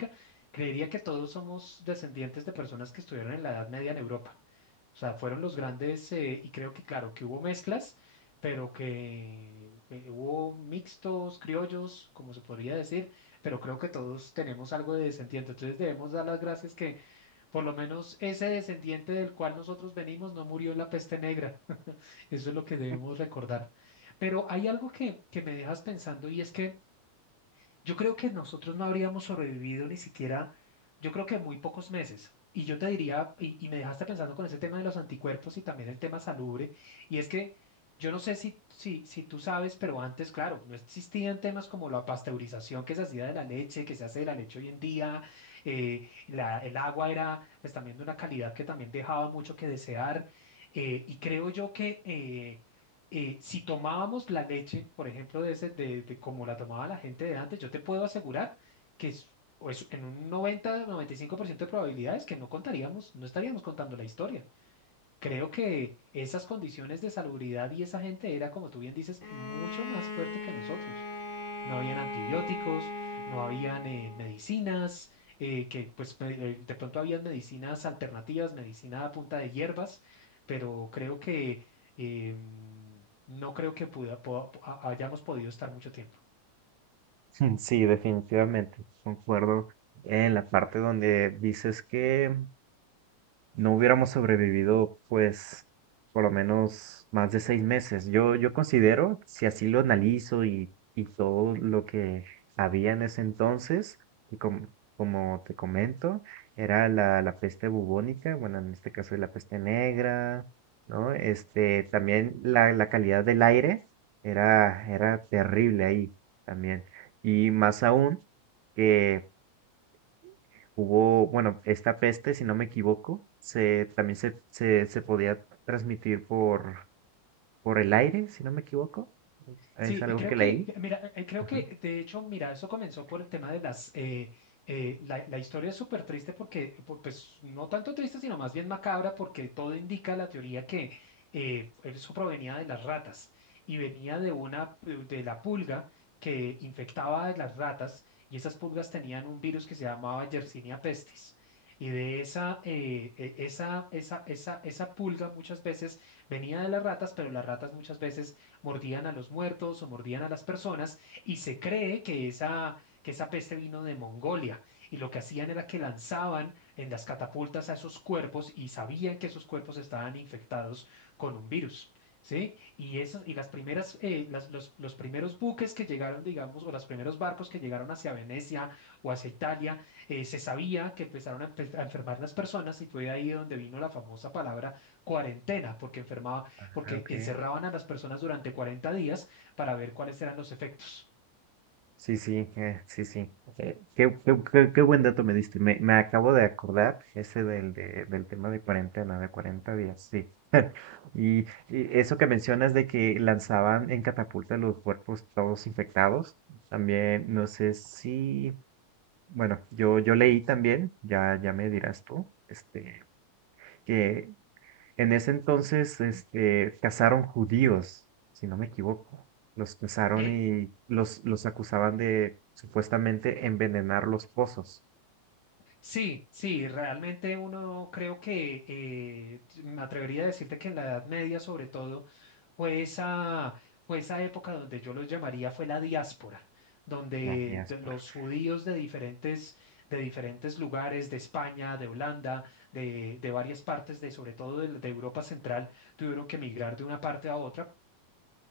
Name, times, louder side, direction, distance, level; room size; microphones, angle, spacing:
voice 1, 0.0-4.3 5.0-21.5 22.0-26.7 27.6-30.6 31.0-37.5 38.0-52.6 53.1-58.7 59.0-59.3 59.6-64.4 65.2-71.0 71.6-81.6 82.0-83.0 83.3-86.1 129.8-145.8 146.2-148.0 148.3-171.9 172.2-191.0 220.2-220.3 225.8-247.7, left 5 dB, 65° left, 2.1 m, -36 dB
Bowed string instrument, 69.2-74.3, left 3 dB, 85° left, 0.4 m, -38 dB
voice 2, 87.4-88.7 89.1-89.6 90.0-92.5 93.6-95.6 96.2-100.7 101.0-103.9 104.4-104.7 105.0-110.4 110.9-113.8 114.2-116.1 116.5-118.2 118.8-119.2 120.2-120.3 120.8-123.2 123.5-125.4 125.7-126.8 127.7-129.1 129.5-130.6 131.5-131.6 186.9-187.3 192.0-193.3 193.6-200.2 200.5-206.3 206.7-208.6 209.3-212.2 212.5-213.0 213.6-214.3 215.0-218.0 218.4-219.0 219.6-222.3 222.7-224.8 237.3-237.6, right 12 dB, 80° right, 2.1 m, -27 dB
19.0 x 7.7 x 2.3 m
omnidirectional pair, 3.4 m